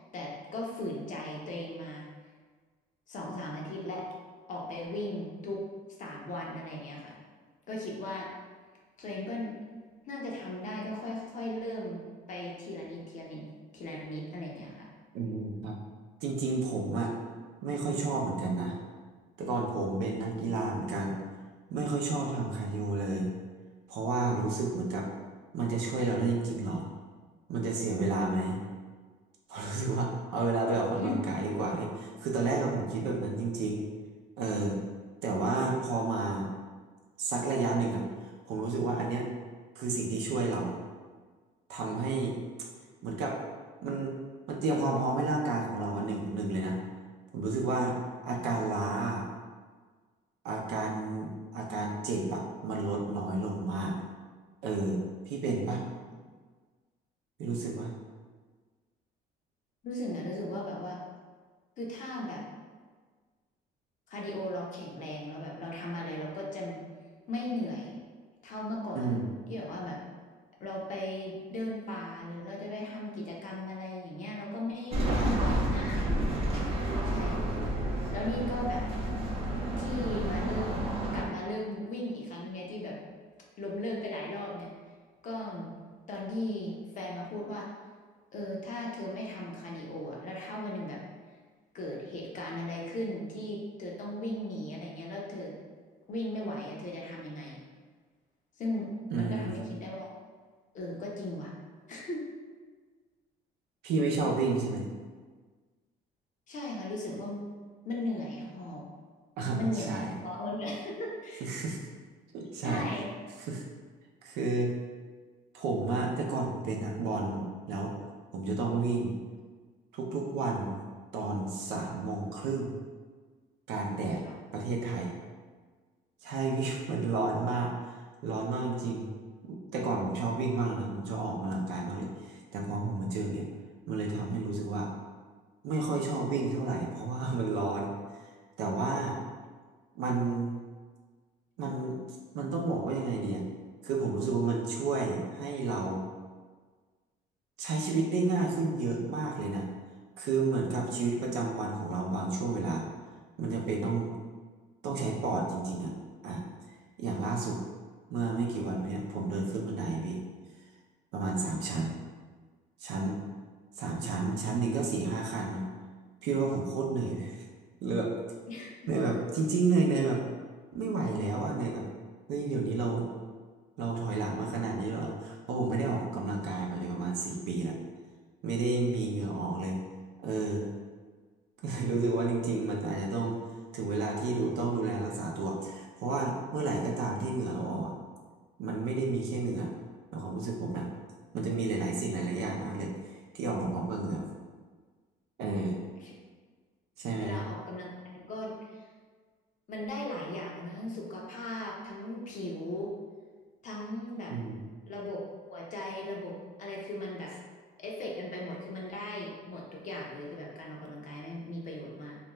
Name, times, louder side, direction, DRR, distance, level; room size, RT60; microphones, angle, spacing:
voice 1, 0.0-2.1 3.1-4.0 4.5-5.6 6.0-7.2 7.7-8.3 9.0-9.5 10.1-12.0 12.3-13.5 13.7-14.9 30.9-31.2 35.8-35.9 59.8-61.0 61.8-62.4 64.1-66.8 67.3-67.9 68.4-69.2 69.5-70.0 70.6-76.2 77.0-77.6 78.1-78.8 79.8-80.8 81.1-83.0 83.6-84.7 85.2-85.7 86.1-87.7 88.3-91.0 91.7-95.5 96.1-97.6 98.6-98.9 99.2-100.2 100.7-101.5 101.9-102.2 106.5-107.4 107.8-108.8 109.5-109.9 110.2-111.5 112.6-113.1 124.2-124.4 161.6-161.8 168.5-168.7 179.0-179.1 196.0-196.1 197.2-198.8 199.7-202.9 203.6-204.4 204.9-205.2 205.5-207.3 207.8-212.2, left 1 dB, 50° left, -2 dB, 0.6 m, -37 dB
voice 2, 15.1-15.8 16.2-17.1 17.6-18.8 19.4-21.1 21.7-23.3 23.9-25.1 25.5-26.9 27.5-28.6 29.5-33.9 34.4-34.8 35.2-36.5 37.2-39.3 39.8-40.8 41.7-42.4 43.0-43.4 43.8-44.2 44.5-46.8 47.3-48.0 48.2-49.2 50.4-54.0 54.6-55.0 55.3-55.8 57.4-57.9 68.9-69.3 99.1-99.5 103.8-104.8 109.4-110.1 111.4-111.8 112.3-112.9 113.5-113.6 114.2-114.7 115.5-117.9 118.3-119.1 119.9-120.8 121.1-122.8 123.7-124.2 124.5-125.1 126.2-127.7 128.2-129.1 129.5-133.5 133.9-134.9 135.6-137.9 138.6-139.2 140.0-140.5 141.6-142.0 142.3-143.4 143.8-146.0 147.6-149.7 150.2-152.9 153.4-154.1 154.8-155.9 156.2-156.5 157.0-157.6 158.1-160.2 161.1-162.0 162.8-163.2 163.8-165.6 166.2-167.4 167.8-168.1 168.9-170.2 170.7-171.8 172.3-173.1 173.8-177.8 178.4-179.8 180.2-180.6 181.6-183.4 183.7-187.9 188.6-189.7 190.1-190.9 191.3-192.9 193.3-194.2 195.4-195.8 197.0-197.4 204.3-204.6, right 3 dB, 85° right, 0 dB, 0.5 m, -31 dB
sound 1, 74.9-81.3, right 1 dB, 35° right, 0.5 m, -30 dB
2.4 x 2.2 x 3.0 m, 1.5 s
cardioid pair, 110°, 17 cm